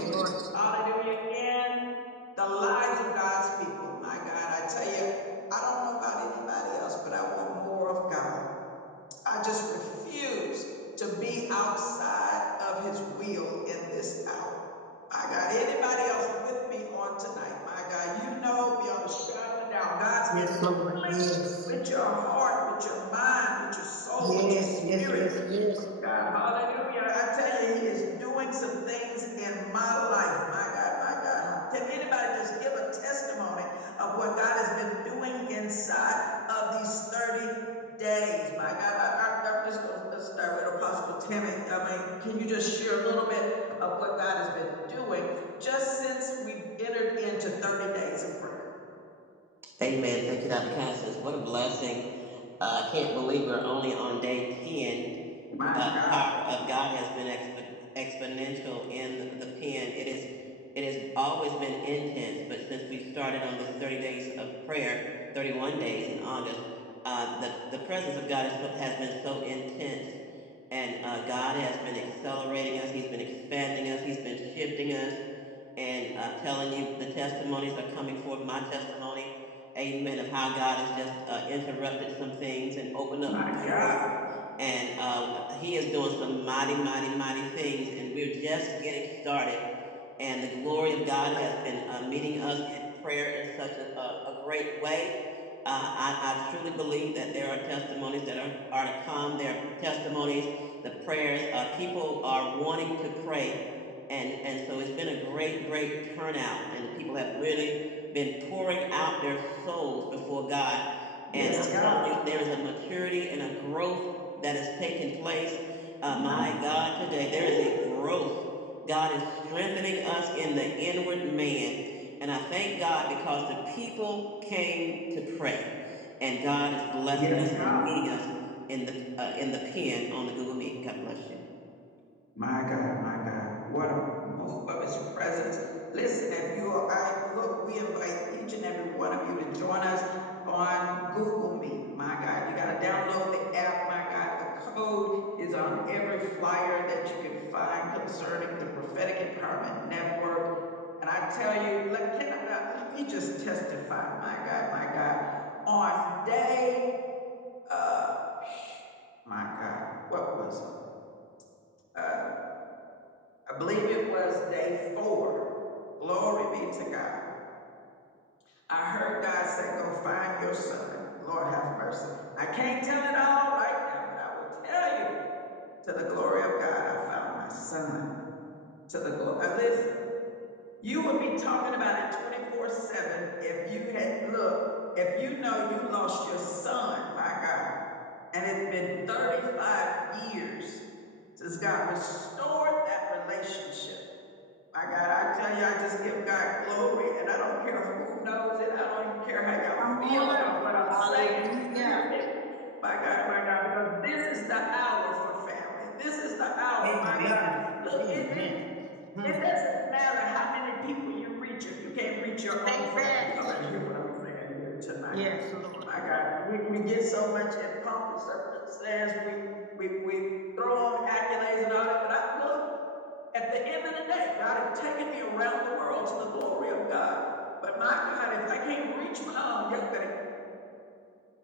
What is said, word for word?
Lord. Hallelujah. In the lives of God's people. My God, I tell you, I don't know about anybody else, but I want more of God. I just refuse to be outside of his will in this hour. My God, anybody else with me on tonight? My God, you know beyond a shadow of a doubt, God's been Yes, Lord. dealing Yes. with your heart, with your mind, with your soul, with your Yes, yes, spirit. yes, yes. My God, hallelujah. I tell you, he is doing some things in my life. My God, my God. How- Can anybody just give a testimony of what God has been doing inside of these thirty days? My God, I, I, I'm just going to start with Apostle Tammy. I mean, can you just share a little bit of what God has been doing just since we've entered into thirty days of prayer? Amen. Thank you, Doctor Constance. What a blessing. Uh, I can't believe we're only on day ten. My Uh, the God. power of God has been expo- exponential in the, the pen. It is, it has always been intense, but since we've started on this thirty days of prayer, thirty-one days in August, uh, the, the presence of God is so, has been so intense. And uh, God has been accelerating us. He's been expanding us. He's been shifting us. And I'm telling you, the testimonies are coming forth. My testimony, amen, of how God has just uh, interrupted some things and opened up My God. doors. And uh, he is doing some mighty, mighty, mighty things. And we're just getting started. And the glory of God has been uh, meeting us in prayer in such a, a, a great way. Uh, I, I truly believe that there are testimonies that are, are to come. There are testimonies, the prayers. Uh, people are wanting to pray. And, and so it's been a great, great turnout. And people have really been pouring out their souls before God. And Yes, I'm telling God. you, there is a maturity and a growth that has taken place. Uh, my God, today, there is a growth. God is strengthening us in the inward man. And I thank God because the people came to pray. And God is blessing Yes, us and God. meeting us in the uh, in the pen on the Google Meet. God bless you. My God, my God. What a move of his presence. Listen, if you are, I look, we invite each and every one of you to join us on Google Meet. My God, you got to download the app. My God, the code is on every flyer that you can find concerning the Prophetic Empowerment Network. And I tell you, let, can I, uh, let me just testify. My God, my God. On day, uh, my God, what was it? Uh, I believe it was day four. Glory be to God. I heard God say, go find your son. Lord have mercy. I can't tell it all right now, but I will tell you to the glory of God, I found my son. To the glory. Uh, listen, you would be talking about it twenty-four seven if you had, look, if you know you lost your son, my God, and it's been thirty-five years since God restored that relationship. My God, I tell you, I just give God glory, and I don't care who knows it. I don't even care how y'all Come feel on. about what I'm saying. You Hallelujah. hear me? My God, my God, because this is the hour for family. This is the hour, my God. Amen. Look, it, it, Amen. Hmm. it doesn't matter how many people you reach if you can't reach your own Say family. that. Y'all better hear what I'm saying here tonight. Yes, Lord. My God, we, we get so much in pomp and circumstance. We, we, we throw them accolades and all that. But I look, at the end of the day, God had taken me around the world to the glory of God. But my God, if I can't reach my own, y'all better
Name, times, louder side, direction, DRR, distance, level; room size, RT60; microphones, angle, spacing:
voice 1, 0.0-0.5 20.3-21.7 24.2-25.9 199.8-200.5 200.9-202.1 206.8-207.6 208.0-208.5 209.1-209.4 212.7-213.5 215.1-215.8, right 3 dB, 90° right, 5 dB, 1.0 m, -30 dB
voice 2, 0.5-1.8 2.4-5.1 5.5-8.4 9.2-10.6 11.0-14.5 15.1-20.6 20.9-21.2 21.7-24.4 25.0-25.2 26.0-37.5 38.0-45.3 45.6-48.7 55.5-56.2 83.3-84.0 111.3-112.0 116.3-116.4 117.4-117.7 127.2-127.8 132.4-135.5 135.9-150.4 151.0-156.9 157.7-158.1 158.4-158.8 159.3-159.8 160.1-160.7 161.9-162.3 163.5-165.4 166.0-167.2 168.7-172.1 172.4-175.1 175.9-178.0 178.9-179.9 180.8-184.5 184.9-187.7 188.3-190.8 191.4-194.0 194.7-200.8 201.1-202.3 202.8-207.4 207.8-208.5 209.2-215.2 215.9-219.4 219.8-220.2 220.6-222.6 223.3-227.2 227.6-230.1, left 2 dB, 75° left, -3 dB, 2.4 m, -30 dB
voice 3, 49.6-55.1 55.7-57.7 57.9-60.2 60.8-65.0 65.3-66.6 67.0-70.1 70.7-75.2 75.8-79.3 79.7-84.0 84.6-89.6 90.2-95.1 95.6-103.6 104.1-107.7 108.1-114.0 114.4-118.4 118.8-128.2 128.7-131.4, equal, 15° right, -1 dB, 1.3 m, -32 dB
21.0 x 10.0 x 2.5 m, 2.5 s
head